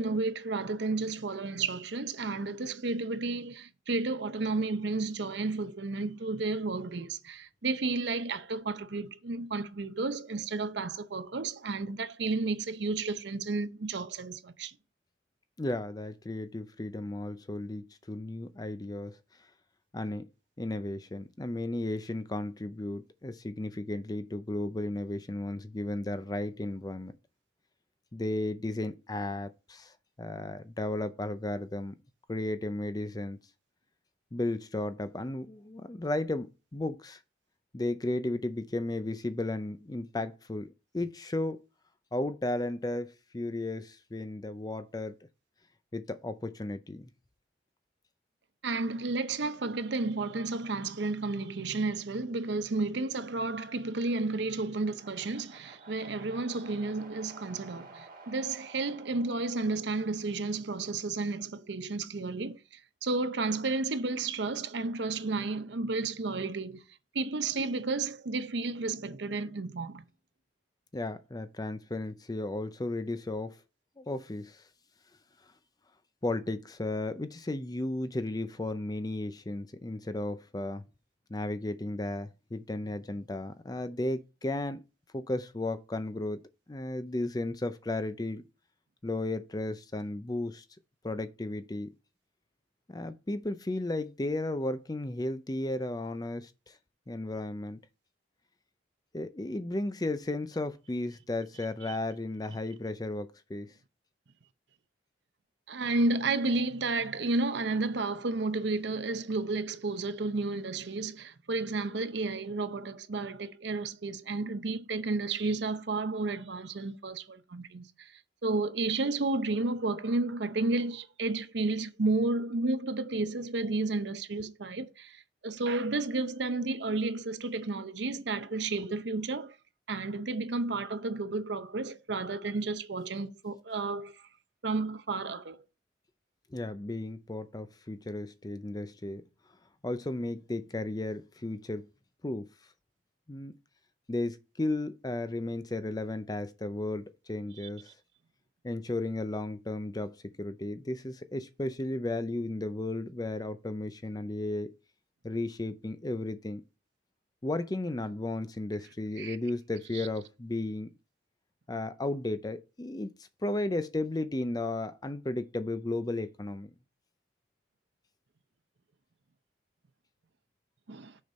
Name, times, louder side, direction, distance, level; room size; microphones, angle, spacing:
voice 1, 0.0-14.8 48.6-66.8 67.1-70.0 101.9-102.0 105.7-129.6 129.9-134.3 134.6-135.6 159.2-159.4 159.9-160.1 170.9-171.2, right 3 dB, 65° right, 0.7 m, -32 dB
voice 2, 15.6-19.2 19.9-20.3 20.6-27.1 28.1-32.0 32.3-33.4 34.3-37.2 37.7-41.6 42.1-45.2 45.9-47.1 70.9-73.6 74.0-74.6 76.2-80.8 81.3-84.8 85.1-86.4 86.7-88.4 89.0-90.6 91.0-91.9 92.9-96.8 97.1-97.8 99.1-103.7 136.5-139.2 139.8-141.9 142.2-142.5 143.3-143.5 144.1-147.9 148.6-154.7 155.2-156.6 157.4-160.9 161.7-163.1 163.4-166.7, left 2 dB, 20° left, 0.5 m, -34 dB
sound 1, 54.8-60.9, right 3 dB, 50° right, 1.5 m, -53 dB
6.5 x 5.2 x 4.2 m
head